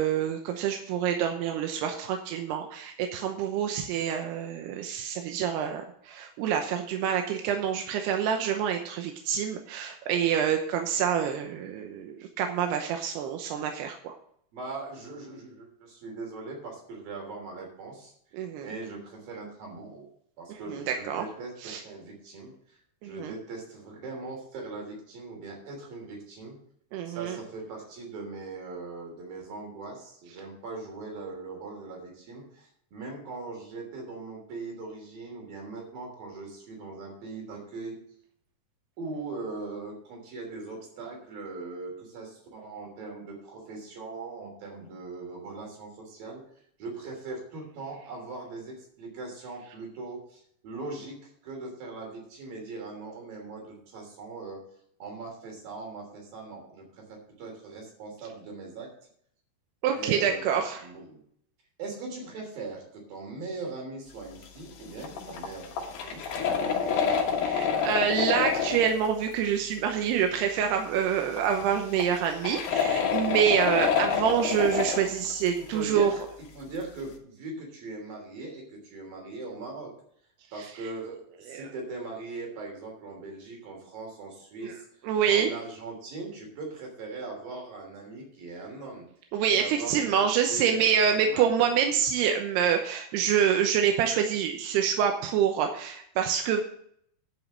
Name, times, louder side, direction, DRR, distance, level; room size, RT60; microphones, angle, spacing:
voice 1, 0.0-14.1 18.3-18.7 20.7-21.2 21.6-21.8 23.0-23.3 26.9-27.4 59.8-60.8 67.4-76.1 81.5-81.7 84.6-84.7 85.0-85.5 89.3-96.6, right 8 dB, 90° right, 4 dB, 2.9 m, -26 dB
voice 2, 14.5-18.1 18.6-20.0 20.4-26.6 27.0-38.0 39.0-46.4 46.8-54.6 55.0-58.9 59.9-60.4 60.8-61.2 61.8-66.8 75.6-76.2 76.5-79.9 80.5-84.8 85.3-89.1 89.5-91.5, right 3 dB, 65° right, 0 dB, 5.0 m, -40 dB
sound 1, 65.0-68.9 69.4-69.5 69.7-69.8 71.3-75.7 76.2-76.3, left 6 dB, 70° left, 2.9 m, -28 dB
11.0 x 5.2 x 7.2 m, 0.67 s
omnidirectional pair, 4.6 m